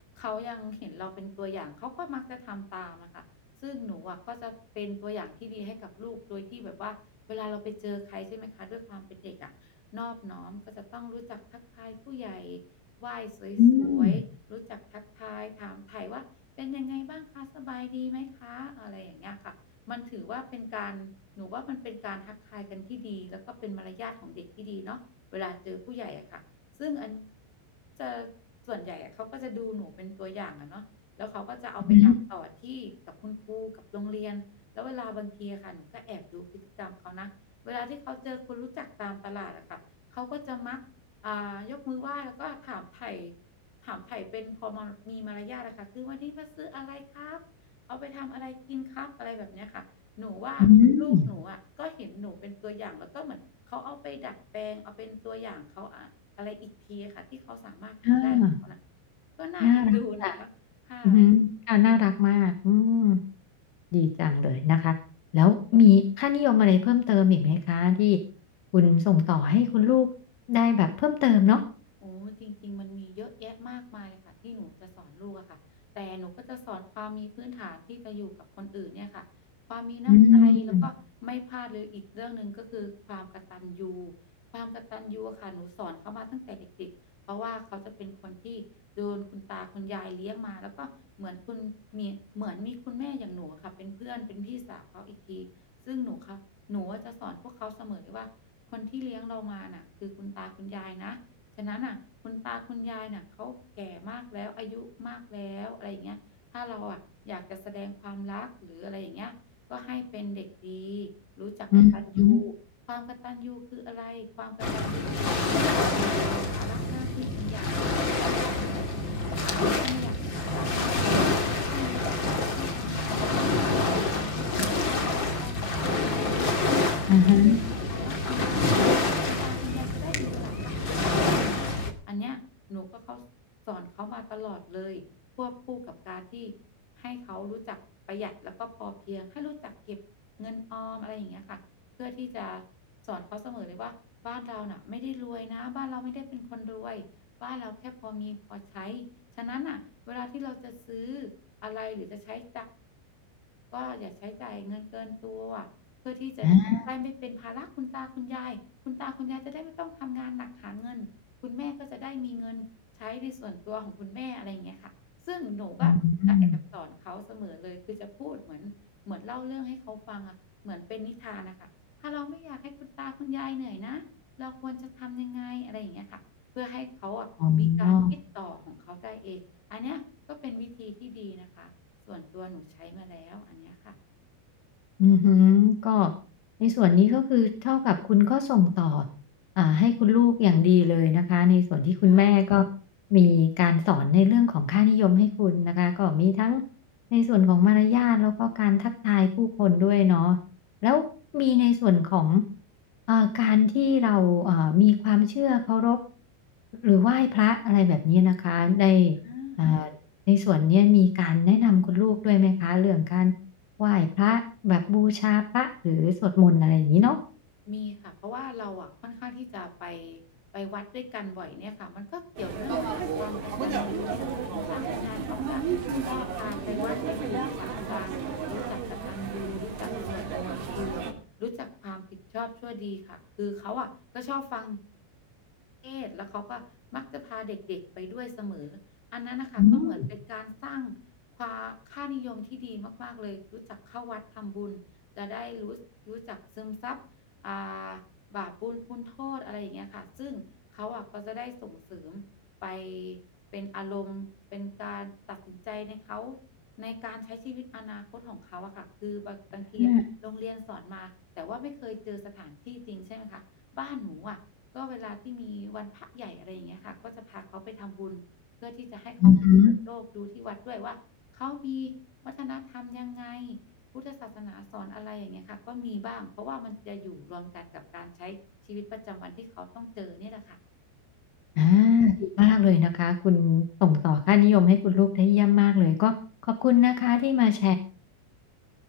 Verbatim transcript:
เขายังเห็นเราเป็นตัวอย่างเขาก็มักจะทำตามนะคะซึ่งหนูอะก็จะเป็นตัวอย่างที่ดีให้กับลูกโดยที่แบบว่าเวลาเราไปเจอใครใช่ไหมคะด้วยความเป็นเด็กอะนอบน้อมก็จะต้องรู้จักทักทายผู้ใหญ่ไหว้สอืวยมๆรู้จักทักทายถามไถ่ว่าเป็นยังไงบ้างคะสบายดีไหมคะอะไรอย่างเงี้ยค่ะมันถือว่าเป็นการหนูว่ามันเป็นการทักทายกันที่ดีแล้วก็เป็นมารยาทของเด็กที่ดีเนาะเวลาเจอผู้ใหญ่อะค่ะซึ่งอัน จะส่วนใหญ่อะเขาก็จะดูหนูเป็นตัวอย่างอะเนาะแล้วเขาก็จะเอาไปอืมทำต่อที่กับคุณครูกับโรงเรียนแล้วเวลาบางทีอะค่ะหนูก็แอบดูพฤติกรรมเขานะเวลาที่เขาเจอคนรู้จักตามตลาดอะค่ะเขาก็จะมักอ่ายกมือไหว้แล้วก็ถามไถ่ถามไถ่เป็นพอมมีมารยาทอะค่ะคือวันนี้มาซื้ออะไรครับเอาไปทำอะไรกินครับอะไรแบบเนี้ยค่ะหนูว่าอืลูมกหนูอะก็เห็นหนูเป็นตัวอย่างแล้วก็เหมือนเขาเอาไปดัดแปลงเอาเป็นตัวอย่างเขาอะ อะไรอีกทีอะค่ะที่เขาสามารถอาทำได้ของเขาน่ะก็น่าน่าเอ็นดูรักค่ะนะคะค่ะอือฮึค่ะน่ารักมากอืมดีจังเลยนะคะแล้วมีค่านิยมอะไรเพิ่มเติมอีกไหมคะที่คุณส่งต่อให้คุณลูกได้แบบเพิ่มเติมเนาะโอ้จริงๆมันมีเยอะแยะมากมายเลยค่ะที่หนูจะสอนลูกอะค่ะแต่หนูก็จะสอนความมีพื้นฐานที่จะอยู่กับคนอื่นเนี่ยค่ะความมีอืน้ำใจแล้วก็มไม่พลาดเลยอีกเรื่องหนึ่งก็คือความกตัญญูความกตัญญูอะค่ะหนูสอนเขามาตั้งแต่เด็กๆเพราะว่าเขาจะเป็นคนที่โดนคุณตาคุณยายเลี้ยงมาแล้วก็เหมือนคุณมีเหมือนมีคุณแม่อย่างหนูอะค่ะเป็นเพื่อนเป็นพี่สาวเขาอีกทีซึ่งหนูค่ะหนูอะจะสอนพวกเขาเสมอเลยว่าคนที่เลี้ยงเรามาน่ะคือคุณตาคุณยายนะ ฉะนั้นน่ะคุณตาคุณยายน่ะเขาแก่มากแล้วอายุมากแล้วอะไรอย่างเงี้ยถ้าเราอะอยากจะแสดงความรักหรืออะไรอย่างเงี้ยก็ให้เป็นเด็กดีรู้จักอืกตัญญูมความกตัญญูคืออะไรความกตัญญูคือการทำภาระหน้าที่บางอย่างที่เราไม่อยากทำต้องรู้จักหน้าที่การงานของตัวเองถูกต้องไหมคะเพื่ออะฮะจะได้ทำภาระตรงนั้นคุณตาคุณยายจะได้มีเวลาพักผ่อนอะไรอย่างเงี้ยค่ะอันเนี้ยหนูก็เขาสอนเขามาตลอดเลยควบคู่กับการที่ให้เขารู้จักประหยัดแล้วก็พอเพียงให้รู้จักเก็บเงินออมอะไรอย่างเงี้ยค่ะ เพื่อที่จะสอนเขาเสมอเลยว่าบ้านเราน่ะไม่ได้รวยนะบ้านเราไม่ได้เป็นคนรวยบ้านเราแค่พอมีพอใช้ฉะนั้นน่ะเวลาที่เราจะซื้ออะไรหรือจะใช้จ่ายก็อย่าใช้จ่ายเงินเกินตัวเพื่อที่จะอาได้ไม่เป็นภาระคุณตาคุณยายคุณตาคุณยายจะได้ไม่ต้องทำงานหนักหาเงินคุณแม่ก็จะได้มีเงินใช้ในส่วนตัวของคุณแม่อะไรอย่างเงี้ยค่ะซึ่งหนูอืก็จะแอบมสอนเขาเสมอเลยคือจะพูดเหมือนเหมือนเล่าเรื่องให้เขาฟังอะเหมือนเป็นนิทานน่ะค่ะ ถ้าเราไม่อยากให้คุณตาคุณยายเหนื่อยนะเราควรจะทำยังไงอะไรอย่างเงี้ยค่ะเพื่อให้เขาอะอ๋มีการคิอดต่อของเขาได้เองอันเนี้ยก็เป็นวิธีที่ดีนะคะส่วนตัวหนูใช้มาแล้วอันเนี้ยค่ะอือฮึก็ในส่วนนี้ก็คือเท่ากับคุณก็ส่งต่ออ่าให้คุณลูกอย่างดีเลยนะคะในส่วนที่คุณแม่ก็มีการสอนในเรื่องของค่านิยมให้คุณนะคะก็มีทั้งในส่วนของมารยาทแล้วก็การทักทายผู้คนด้วยเนาะแล้วมีในส่วนของเอ่อการที่เราเอ่อมีความเชื่อเคารพหรือไหว้พระอะไรแบบนี้นะคะได้อ่าในส่วนเนี้ยมีการแนะนำคุณลูกด้วยไหมคะเรื่องการ ไหว้พระแบบบูชาพระหรือสวดมนต์อะไรอย่างงี้เนาะมีค่ะเพราะว่าเราอะค่อนข้างที่จะไปไปวัดด้วยกันบ่อยเนี่ยค่ะมันก็เกี่ยวเนื่องกับความกตัญญูเนาะคุณตาคุณยายเขาก็ก็พาไปวัดไปปฏิบัติธรรมรู้จักกตัญญูรู้จักสวดมนต์คือรู้จักความผิดชอบชั่วดีค่ะคือเขาอะก็ชอบฟัง เทศแล้วเขาก็มักจะพาเด็กๆไปด้วยเสมออันนั้นน่ะค่ะอืก็เหมืมอนเป็นการสร้างความค่านิยมที่ดีมากๆเลยรู้จักเข้าวัดทำบุญจะได้รู้รู้จักซึมซับอ่าบาปบุญคุณโทษอะไรอย่างเงี้ยค่ะซึ่งเขาอะก็จะได้ส่งเสริมไปเป็นอารมณ์เป็นการตัดสินใจในเขาในการใช้ชีวิตอนาคตของเขาอะค่ะคือบางบางทีอะอาโรงเรียนสอนมาแต่ว่าไม่เคยเจอสถานที่จริงใช่ไหมคะบ้านหนูอะ ก็เวลาที่มีวันพระใหญ่อะไรอย่างเงี้ยค่ะก็จะพาเขาไปทำบุญเพื่อที่จะให้อืเขาไปอฮึเปิดโลกดูที่วัดด้วยว่าเขามีวัฒนธรรมยังไงพุทธศาสนาสอนอะไรอย่างเงี้ยค่ะก็มีบ้างเพราะว่ามันจะอยู่รวมกันกับการใช้ชีวิตประจำวันที่เขาต้องเจอเนี่ยแหละค่ะอาดีมากเลยนะคะคุณส่งต่อค่านิยมให้คุณลูกได้เยี่ยมมากเลยก็ขอบคุณนะคะที่มาแชร์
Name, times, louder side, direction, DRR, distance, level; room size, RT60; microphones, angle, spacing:
voice 1, 0.2-3.2 3.6-6.9 7.3-9.5 9.9-10.6 10.9-12.6 13.0-14.2 14.5-16.2 16.6-19.5 19.9-21.1 21.4-25.0 25.3-26.4 26.8-27.3 28.0-28.3 28.7-30.8 31.2-32.9 33.2-34.4 34.7-36.4 36.8-37.3 37.7-39.8 40.1-40.8 41.2-43.3 43.8-47.4 47.9-49.8 50.2-50.7 51.0-53.4 53.7-56.1 56.4-56.6 56.9-58.8 59.4-60.5 60.9-61.2 72.0-74.2 74.4-75.6 76.0-78.3 78.6-79.2 79.7-80.9 81.2-84.1 84.5-86.9 87.3-88.6 89.0-90.9 91.2-95.5 95.9-96.4 96.7-98.3 98.7-101.2 101.6-102.0 102.2-106.2 106.5-107.0 107.3-109.3 109.7-111.1 111.4-111.7 111.9-112.5 112.9-115.4 115.7-117.7 118.2-118.9 119.4-122.2 122.6-123.6 123.9-125.1 125.4-126.4 126.8-129.0 129.3-131.7 132.1-132.4 132.7-133.2 133.7-135.0 135.4-136.5 137.0-137.8 138.1-140.0 140.4-141.6 142.0-142.6 143.1-143.9 144.2-147.0 147.4-149.1 149.4-149.8 150.1-151.3 151.6-152.7 153.7-155.7 156.1-156.6 156.9-158.6 158.9-161.1 161.4-162.7 163.0-164.9 165.3-165.9 166.3-166.4 166.7-168.7 169.1-170.3 170.6-171.7 172.0-172.7 173.0-174.0 174.4-176.2 176.6-177.3 177.6-179.4 179.7-180.0 180.3-181.7 182.1-184.0 192.1-192.4 209.2-209.6 217.7-220.2 220.5-222.9 223.2-225.6 226.1-228.2 228.5-231.0 231.4-232.0 232.3-233.9 234.1-234.8 235.8-236.6 236.9-238.8 239.1-240.9 241.4-244.8 245.2-245.8 246.1-247.0 247.4-248.0 248.3-250.4 250.7-252.2 252.6-253.2 253.5-254.3 254.5-256.4 256.8-259.9 260.2-261.1 261.4-263.4 263.7-264.4 264.7-268.2 268.6-269.3 269.9-271.0 271.3-271.9 272.2-273.6 273.9-278.4 278.7-280.6 281.5-281.9, left 5 dB, 65° left, 6 dB, 4.7 m, -38 dB
voice 2, 13.6-14.2 31.9-32.2 50.6-51.3 58.0-58.6 59.6-60.3 61.0-63.2 63.9-65.0 65.3-68.2 68.7-70.1 70.5-71.6 80.1-80.9 111.7-112.4 127.1-127.6 156.4-156.9 165.8-166.6 177.4-178.1 185.0-186.1 186.6-189.1 189.6-192.7 193.1-196.6 197.1-200.4 200.8-201.1 201.3-202.4 203.1-206.0 206.8-209.2 209.6-209.9 210.3-213.3 213.8-217.2 239.6-240.1 259.8-260.0 269.2-269.8 281.6-286.1 286.5-287.8, left 10 dB, 80° left, 8 dB, 3.6 m, -20 dB
Waves surf, 114.6-131.9, left 3 dB, 40° left, 1.7 m, -27 dB
sound 1, 222.4-231.1, right 6 dB, 75° right, 5.2 m, -32 dB
17.0 x 12.0 x 5.0 m, 0.37 s
omnidirectional pair, 5.7 m